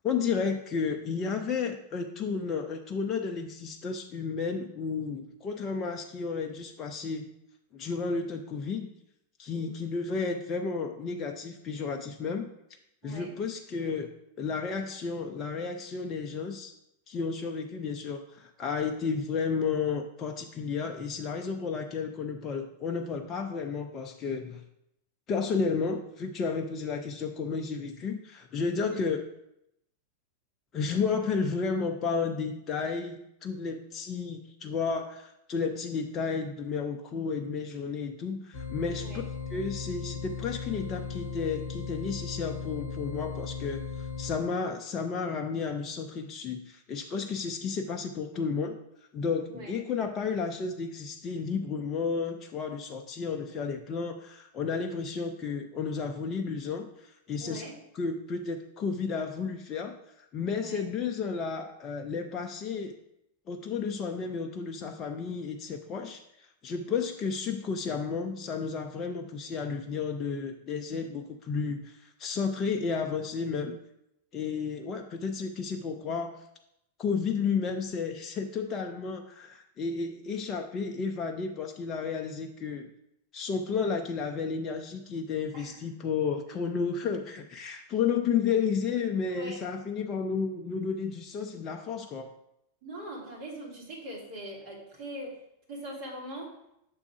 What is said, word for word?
On dirait qu'il y avait un tournant, un tournant de l'existence humaine où, contrairement à ce qui aurait dû se passer durant le temps de Covid, qui, qui devrait être vraiment négatif, péjoratif même, je Oui. pense que la réaction, la réaction des gens qui ont survécu, bien sûr, a été vraiment particulière et c'est la raison pour laquelle qu'on ne parle, on ne parle pas vraiment parce que personnellement, vu que tu avais posé la question comment j'ai vécu, je vais dire que je me rappelle vraiment pas en détail tous les petits, tu vois, tous les petits détails de mes recours et de mes journées et tout, mais je pense Oui. que c'est, c'était presque une étape qui était, qui était nécessaire pour, pour moi parce que ça m'a, ça m'a ramené à me centrer dessus. Et je pense que c'est ce qui s'est passé pour tout le monde. Donc, dès Oui. qu'on n'a pas eu la chance d'exister librement, tu vois, de sortir, de faire des plans, on a l'impression que on nous a volé deux ans et c'est ce Ouais. que peut-être Covid a voulu faire. Mais ces Oui. deux ans-là, euh, les passer autour de soi-même et autour de sa famille et de ses proches, je pense que subconsciemment, ça nous a vraiment poussé à devenir de, des êtres beaucoup plus centrés et avancés même. Et ouais, peut-être c'est- que c'est pourquoi Covid lui-même s'est s'est totalement é- é- échappé, évadé parce qu'il a réalisé que son plan là qu'il avait, l'énergie qui était investie pour, pour nous, pour nous pulvériser, mais ça a Ouais. fini par nous, nous donner du sens et de la force, quoi. Non, t'as raison. Tu sais que c'est euh, très, très sincèrement.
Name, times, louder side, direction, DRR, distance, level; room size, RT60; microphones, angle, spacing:
voice 1, 0.0-7.2 7.7-8.9 9.4-12.5 13.0-14.1 14.4-16.7 17.1-24.6 25.3-29.2 30.7-39.1 39.5-48.8 49.1-57.7 57.9-59.9 60.3-62.9 63.5-73.8 74.3-76.4 77.0-82.9 83.3-92.3, left 5 dB, 30° left, 4 dB, 0.5 m, -32 dB
voice 2, 13.0-13.3 28.8-29.0 38.9-39.2 49.5-49.7 57.4-57.8 60.5-60.8 85.5-85.7 89.3-89.6 92.8-95.4 95.7-96.5, right 1 dB, 45° right, -2 dB, 2.5 m, -41 dB
sound 1, 38.5-44.4, left 5 dB, 50° left, 0.9 m, -37 dB
6.8 x 3.6 x 4.8 m, 0.80 s
figure-of-eight pair, 90°, 0 cm